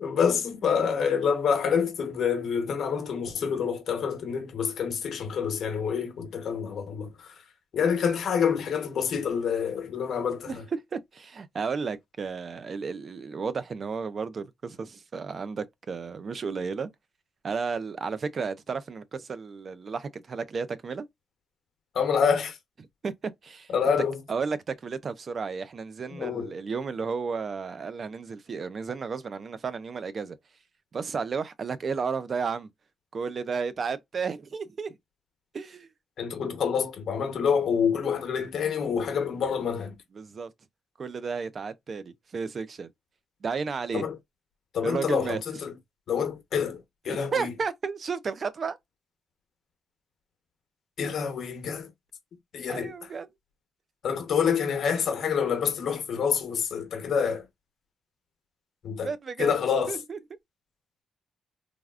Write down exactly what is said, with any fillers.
بس فلما عرفت ان إن انا عملت المصيبه دي، رحت قفلت النت، بس كان السكشن خلص يعني، وايه، واتكلنا على الله. يعني كانت حاجه من الحاجات البسيطه اللي, اللي انا عملتها. هقول لك، آه، ال- ال- الواضح ان هو برضو القصص عندك آه، مش قليلة. انا على فكرة، انت تعرف ان القصة اللي لحقتها لك ليها تكملة. أه، انا عارف. انا التك... عارف. اقول لك تكملتها بسرعة. إيه، احنا نزلنا ال- قول. اليوم اللي هو قال هننزل فيه، نزلنا غصب عننا فعلا يوم الاجازة. بص على اللوح قال لك ايه القرف ده يا عم، كل ده هيتعاد تاني. انتوا كنتوا خلصتوا وعملتوا لوح، وكل واحد غير التاني، وحاجه من بره المنهج. بالظبط، كل ده هيتعاد تاني في سيكشن، دعينا عليه. طب طب انت الراجل لو مات. حطيت، لو انت، ايه ده يا لهوي. شفت الختمة؟ يا لهوي بجد. يعني ايوه بجد. انا كنت اقول لك يعني هيحصل حاجه لو لبست اللوح في راسه، بس انت كده، انت مات كده بجد. خلاص.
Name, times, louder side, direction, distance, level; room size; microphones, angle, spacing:
voice 1, 0.0-7.4 7.7-10.6 21.9-22.6 23.7-24.2 26.1-26.5 36.2-40.0 43.9-44.2 44.7-45.8 46.1-47.5 51.0-51.9 52.5-53.1 54.0-57.5 58.8-59.1 59.4-60.0, left 7 dB, 70° left, 0.9 m, -27 dB
voice 2, 10.9-16.9 17.4-21.0 23.0-23.7 24.3-30.4 30.9-32.7 33.1-35.0 35.5-35.9 40.2-40.5 41.0-42.9 43.4-44.0 44.8-45.4 47.1-48.8 52.7-53.3 59.0-59.5 59.9-60.2, right 5 dB, 45° right, 0.4 m, -33 dB
3.4 x 2.3 x 2.3 m
cardioid pair, 110°, 0 cm